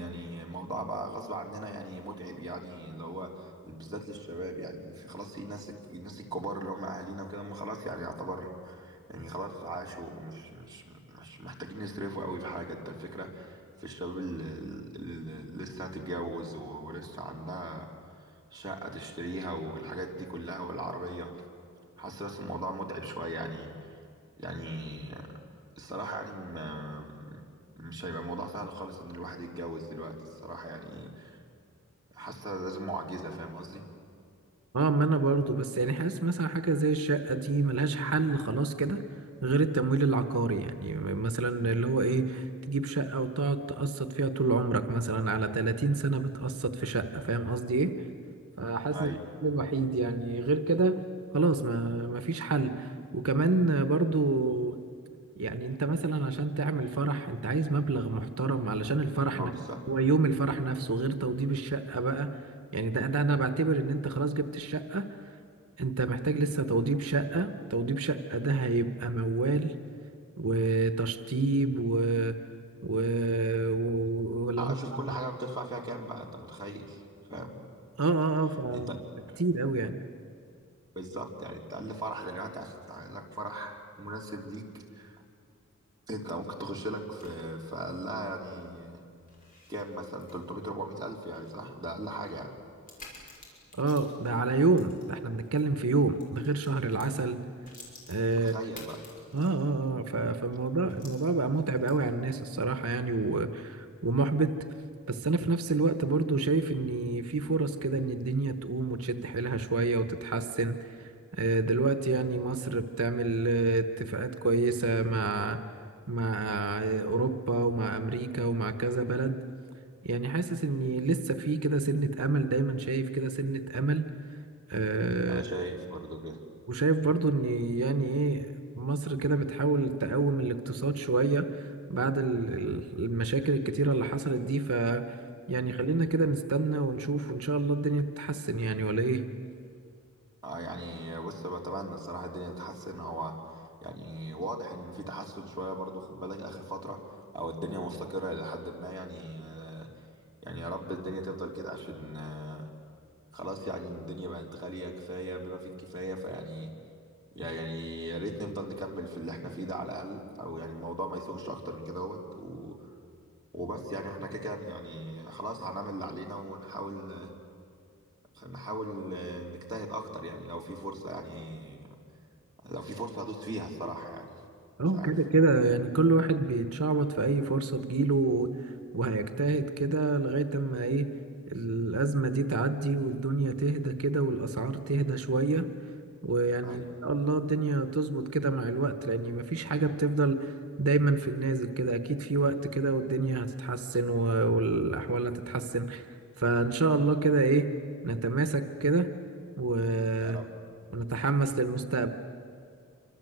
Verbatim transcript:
يعني الموضوع بقى غصب عننا يعني متعب يعني اللي هو بالذات للشباب يعني في خلاص في ناس الناس الكبار اللي هم اهالينا وكده هم خلاص يعني يعتبر يعني خلاص عاشوا ومش مش مش محتاجين يصرفوا قوي في حاجة. انت الفكرة في الشباب اللي اللي لسه هتتجوز و- ولسه عندها شقة تشتريها والحاجات دي كلها والعربية. حاسس بس الموضوع متعب شوية يعني يعني الصراحة يعني ما مش هيبقى الموضوع سهل خالص إن الواحد يتجوز دلوقتي الصراحة يعني. حاسة لازم معجزة، فاهم قصدي؟ اه، ما انا برضو بس يعني حاسس مثلا حاجة زي الشقة دي ملهاش حل خلاص كده غير التمويل العقاري. يعني مثلا اللي هو ايه، تجيب شقة وتقعد تقسط فيها طول عمرك مثلا على ثلاثين سنة بتقسط في شقة، فاهم قصدي ايه؟ فحاسس ان ده أيوة. الحل الوحيد، يعني غير كده خلاص ما ما فيش حل. وكمان برضو يعني انت مثلا عشان تعمل فرح انت عايز مبلغ محترم علشان الفرح اه نفسه، هو صح. يوم الفرح نفسه غير توضيب الشقة بقى. يعني ده ده انا بعتبر ان انت خلاص جبت الشقة، انت محتاج لسه توضيب شقة. توضيب شقة ده هيبقى موال وتشطيب و... و... و... لا والعفش. شوف كل حاجة بتدفع فيها كام بقى، أنت متخيل؟ فاهم؟ اه اه اه أنت ف- كتير قوي يعني. بالظبط يعني أنت أقل فرح دلوقتي عشان تعمل لك فرح مناسب ليك أنت ممكن تخش لك في في أقلها يعني كام مثلا تلتمية اربعمية ألف يعني، صح؟ ده أقل حاجة يعني. اه، ده على يوم، ده احنا بنتكلم في يوم، ده غير شهر العسل. اه تخيل بقى. اه اه آه، ف- فالموضوع الموضوع بقى متعب قوي على الناس الصراحة يعني و... ومحبط. بس انا في نفس الوقت برضو شايف ان في فرص كده ان الدنيا تقوم وتشد حيلها شوية وتتحسن. آه، دلوقتي يعني مصر بتعمل آه، اتفاقات كويسة مع مع أوروبا ومع أمريكا ومع كذا بلد. يعني حاسس إن لسه في كده سنة أمل، دايما شايف كده سنة أمل. أنا آه، شايف برضه كده. وشايف برضو إن يعني إيه مصر كده بتحاول تقوم الاقتصاد شوية بعد ال- ال- المشاكل الكتيرة اللي حصلت دي. ف يعني خلينا كده نستنى ونشوف وإن شاء الله الدنيا تتحسن، يعني ولا إيه؟ اه يعني بص بتمنى الصراحة الدنيا تتحسن. هو يعني واضح ان في تحسن شوية برضو، خد بالك اخر فترة او الدنيا مستقرة الى حد ما يعني آه، يعني يا رب الدنيا تفضل كده عشان آه، خلاص يعني الدنيا بقت غالية كفاية بما فيه الكفاية. فيعني يا- يعني يا ريت نفضل نكمل في اللي احنا فيه ده على الاقل، او يعني الموضوع ما يسوقش اكتر من كده اهوت و- وبس. يعني احنا كده كده يعني خلاص هنعمل اللي علينا ونحاول نحاول آه، نجتهد اكتر يعني لو في فرصة يعني. لو في فرصة هدوس فيها الصراحة يعني. مش اه، كده عارف. كده يعني كل واحد بيتشعبط في اي فرصة تجيله وهيجتهد كده لغاية اما ايه الأزمة دي تعدي والدنيا تهدى كده والأسعار تهدى شوية. ويعني إن ايوه. شاء الله الدنيا تظبط كده مع الوقت، لأن مفيش حاجة بتفضل دايما في النازل كده. أكيد في وقت كده والدنيا هتتحسن و- والأحوال هتتحسن. فإن شاء الله كده ايه نتماسك كده و... يا رب. ونتحمس للمستقبل.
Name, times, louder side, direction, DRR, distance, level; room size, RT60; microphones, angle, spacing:
voice 1, 0.0-17.9 18.5-21.4 22.0-24.0 24.4-25.2 25.8-27.4 27.8-31.4 32.1-33.8 48.9-49.2 59.3-59.8 74.6-77.0 77.3-77.6 78.7-79.0 79.3-79.4 80.9-85.2 86.1-89.0 89.7-92.5 98.4-99.0 125.3-126.4 140.4-143.3 143.8-147.0 147.3-149.9 150.4-152.7 153.3-156.7 157.3-162.9 163.5-167.3 168.3-171.9 172.6-174.3 174.9-175.1 186.6-186.9 200.2-200.5, right 1 dB, 20° right, -1 dB, 3.1 m, -38 dB
voice 2, 34.7-39.0 39.4-47.9 48.6-49.1 49.4-51.0 51.3-54.7 55.4-59.5 59.9-62.3 62.7-65.1 65.8-69.7 70.4-72.4 72.8-74.8 78.0-78.9 79.4-80.0 93.7-97.4 98.1-98.5 99.3-104.5 105.1-110.8 111.4-115.6 116.1-119.4 120.0-124.1 124.7-125.6 126.7-128.5 128.8-135.2 135.5-139.2 174.8-178.5 178.9-181.1 181.5-185.7 186.2-190.5 190.8-196.0 196.4-197.7 198.0-199.1 199.6-200.4 200.9-202.1, right 3 dB, 80° right, 9 dB, 1.1 m, -28 dB
sound 1, 86.7-95.7 96.0-99.9 100.2-100.3 100.9-102.2, left 2 dB, 40° left, 6.3 m, -54 dB
27.0 x 25.0 x 7.9 m, 2.4 s
head